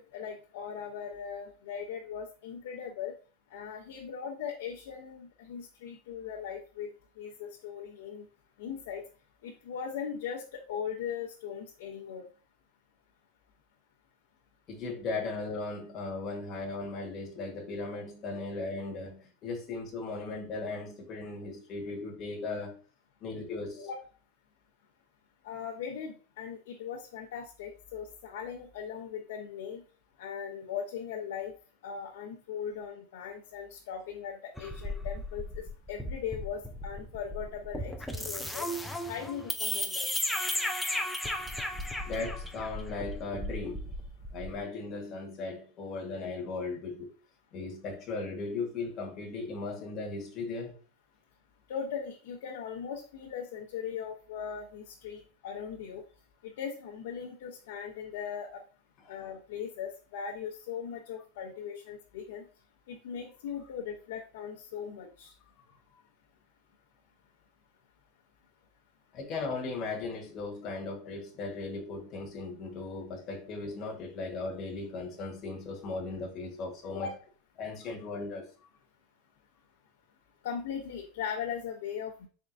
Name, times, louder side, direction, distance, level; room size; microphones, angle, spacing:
voice 1, 0.0-3.1 3.5-6.9 7.2-8.3 8.6-9.0 9.4-12.2 23.9-24.1 25.4-29.8 30.2-31.5 31.8-35.6 35.9-38.7 39.1-40.1 51.7-56.0 56.4-58.6 59.1-62.4 62.9-65.3 77.0-77.1 80.4-82.3, left 7 dB, 80° left, 0.7 m, -39 dB
voice 2, 14.7-22.8 23.2-24.0 42.0-43.9 44.3-47.1 47.5-50.7 59.0-59.1 69.1-77.1 77.6-78.5, left 3 dB, 30° left, 1.2 m, -37 dB
sound 1, 34.6-44.6, left 1 dB, ahead, 0.4 m, -35 dB
4.4 x 3.6 x 2.5 m
supercardioid pair, 155°, 0 cm